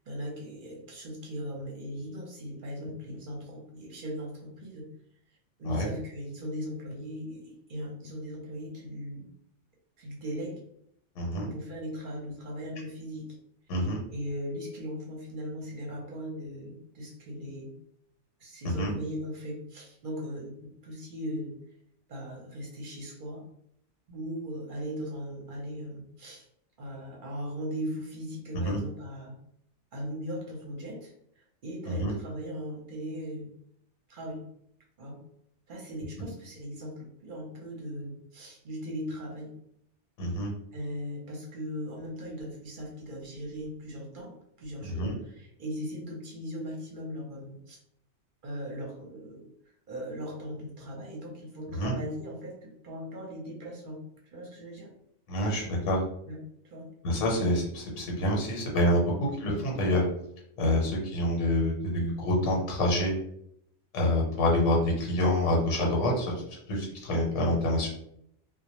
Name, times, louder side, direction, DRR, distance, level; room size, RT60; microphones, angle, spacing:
voice 1, 0.0-4.9 5.6-9.3 10.0-10.6 11.3-13.4 14.1-17.7 18.4-20.5 20.8-21.5 22.1-23.4 24.1-26.5 26.8-29.4 29.9-33.5 34.1-34.4 35.0-35.2 35.7-39.5 40.7-47.8 48.4-49.5 49.9-54.9 56.3-56.4 56.6-56.9 57.2-57.4, equal, 55° right, -2 dB, 0.7 m, -38 dB
voice 2, 11.2-11.5 13.7-14.0 18.8-18.9 28.5-28.8 31.8-32.1 40.2-40.5 44.8-45.1 51.7-51.9 55.3-56.0 57.0-60.0 60.6-63.1 63.9-67.9, left 1 dB, 80° left, -1 dB, 1.0 m, -27 dB
2.1 x 2.0 x 2.8 m, 0.73 s
omnidirectional pair, 1.2 m